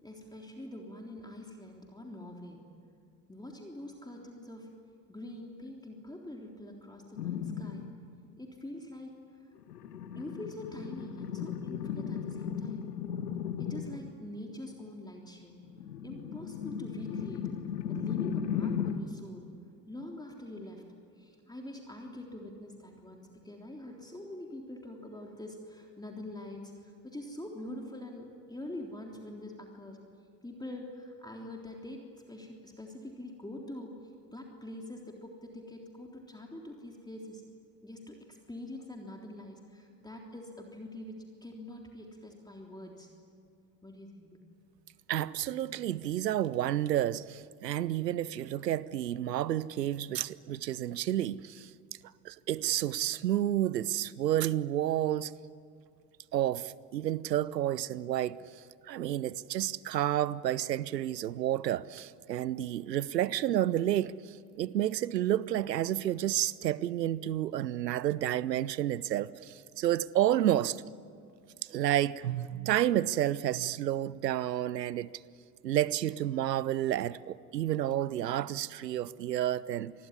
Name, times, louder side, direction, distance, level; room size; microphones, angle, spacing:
voice 1, 0.0-2.7 3.3-4.7 5.1-7.9 8.4-9.5 10.1-12.9 13.6-15.6 16.0-17.5 17.9-19.5 19.9-20.8 21.2-30.0 30.4-32.0 32.3-33.9 34.3-37.4 37.8-43.1 43.8-44.4, left 1 dB, 10° left, 3.4 m, -44 dB
sound 1, 7.2-7.9 9.6-14.2 15.6-19.2, left 8 dB, 85° left, 1.3 m, -36 dB
voice 2, 45.1-51.7 52.2-55.3 56.3-58.4 58.8-70.8 71.7-75.1 75.6-79.9, right 12 dB, 90° right, 0.7 m, -30 dB
27.5 x 20.0 x 9.8 m
hypercardioid pair, 65°, 48 cm